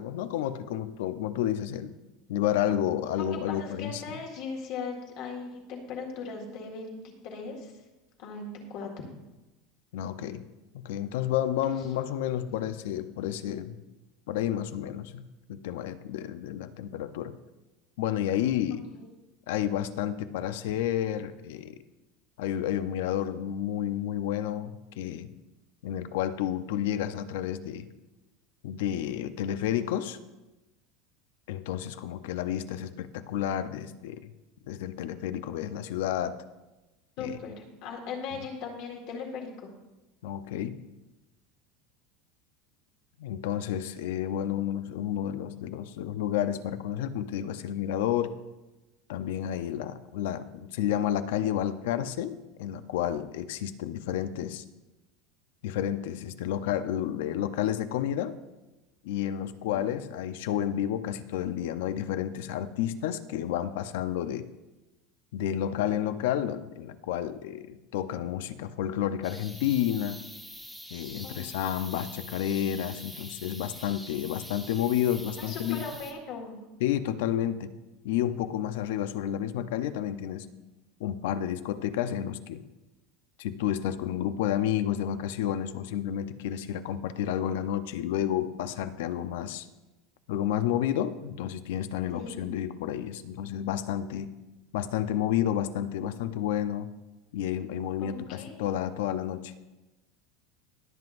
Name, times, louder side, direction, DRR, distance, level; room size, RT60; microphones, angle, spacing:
voice 1, 0.0-1.9 2.3-4.0 9.9-10.4 10.7-13.8 14.3-15.2 15.5-17.3 18.0-18.8 19.5-21.8 22.4-25.3 25.8-27.9 28.6-30.2 31.5-34.3 34.7-36.4 37.2-37.4 40.2-40.8 43.2-48.3 49.1-54.6 55.6-58.3 59.0-64.5 65.3-70.2 70.9-75.8 76.8-77.7 78.0-80.5 81.0-82.6 83.4-89.7 90.3-94.3 94.7-96.9 97.3-99.5, left 11 dB, 75° left, 12 dB, 0.6 m, -30 dB
voice 2, 3.2-7.7 8.2-8.9 11.7-11.8 12.5-12.6 18.9-19.1 37.2-39.7 59.7-60.0 71.2-71.8 75.4-76.6 92.1-92.5 98.0-98.6, left 4 dB, 50° left, 0 dB, 1.8 m, -39 dB
sound 1, 69.2-76.1, equal, ahead, 0.9 m, -45 dB
20.0 x 7.9 x 2.6 m, 1.1 s
supercardioid pair, 180°, 0 cm